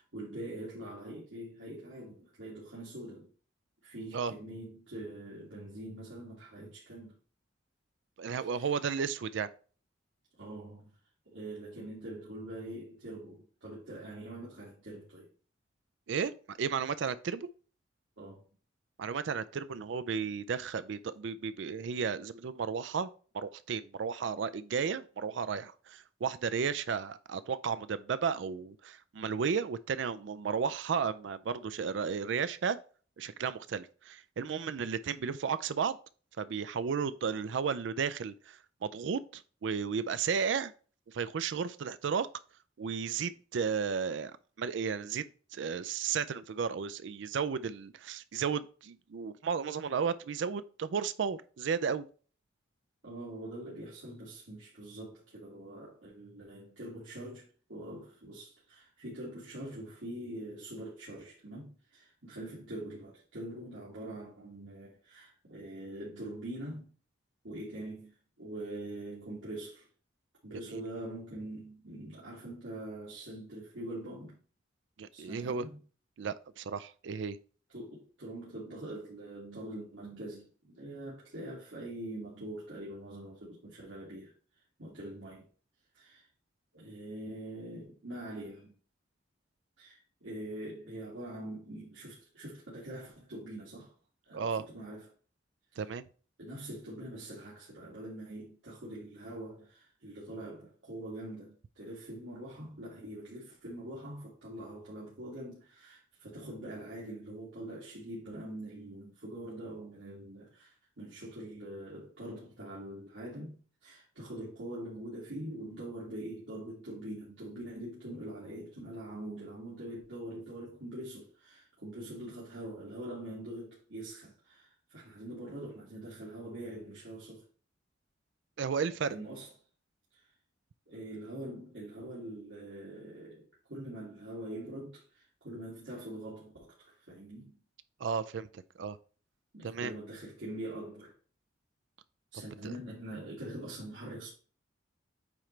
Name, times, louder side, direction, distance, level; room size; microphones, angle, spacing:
voice 1, 0.0-3.3 3.8-7.1 8.4-8.7 10.3-10.9 11.3-15.3 18.2-18.4 53.0-66.9 67.4-69.9 70.4-74.4 75.1-75.8 77.7-84.3 84.8-85.5 85.9-86.3 86.7-88.7 89.8-93.9 94.2-95.0 95.7-95.8 96.4-113.6 113.8-127.4 129.1-129.5 130.1-130.2 130.9-133.4 133.7-137.5 139.5-141.1 142.3-144.3, right 1 dB, 85° right, 2.3 m, -44 dB
voice 2, 8.2-9.5 16.1-17.5 19.0-23.1 23.3-32.8 33.2-36.0 36.4-40.7 41.1-42.3 42.8-44.3 44.6-52.1 70.7-70.8 75.0-75.6 76.2-77.4 94.3-94.6 95.8-96.0 128.6-129.2 138.0-139.0 139.6-139.9 142.6-142.7, right 6 dB, 70° right, 0.4 m, -33 dB
8.7 x 3.2 x 4.4 m
head